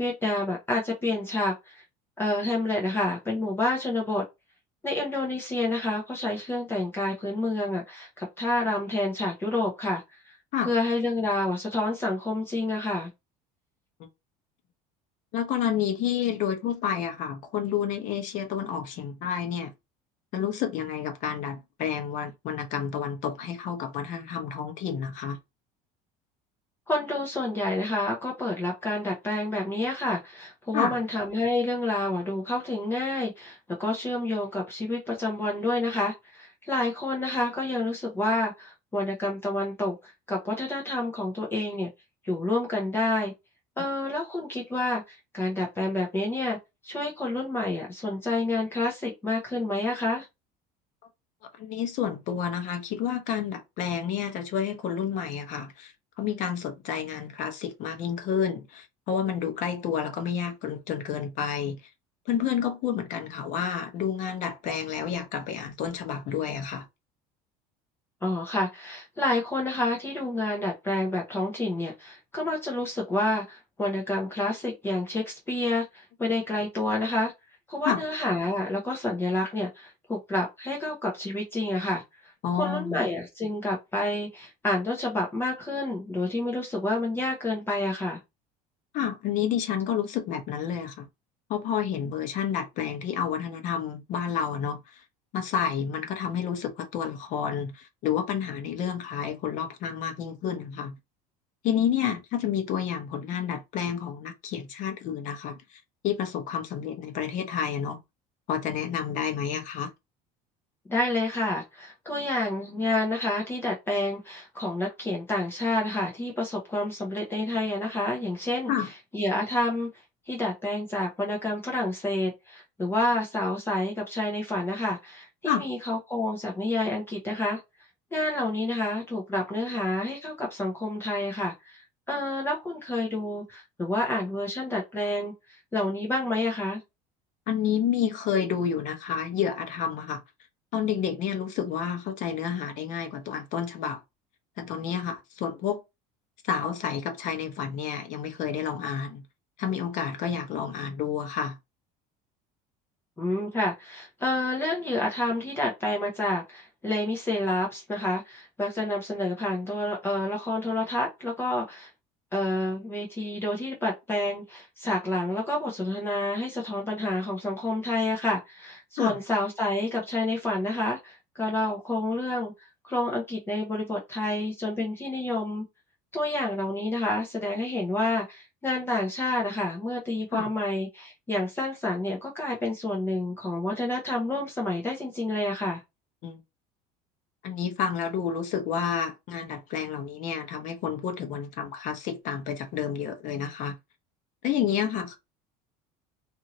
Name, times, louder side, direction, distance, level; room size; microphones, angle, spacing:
voice 1, 0.0-1.8 2.2-4.2 4.8-10.4 10.6-13.1 26.9-41.9 42.2-43.3 43.8-46.6 46.8-50.3 68.2-77.3 77.7-88.2 110.9-119.9 120.3-127.6 128.1-136.8 153.2-161.9 162.3-172.5 172.8-175.6 176.1-185.8, left 2 dB, 15° left, 0.7 m, -29 dB
voice 2, 15.3-19.7 20.3-25.4 30.7-31.0 51.6-55.9 56.2-61.8 62.3-66.9 77.9-78.0 82.4-83.1 88.9-91.1 91.5-95.0 95.3-101.0 101.6-108.0 108.5-109.9 118.7-118.9 125.4-125.7 137.5-140.2 140.7-144.0 144.6-145.8 146.4-149.2 149.6-151.6 169.0-169.2 180.3-180.5 186.2-186.4 187.4-193.8 194.4-195.2, left 8 dB, 55° left, 0.9 m, -30 dB
2.7 x 2.6 x 2.9 m
cardioid pair, 145°, 16 cm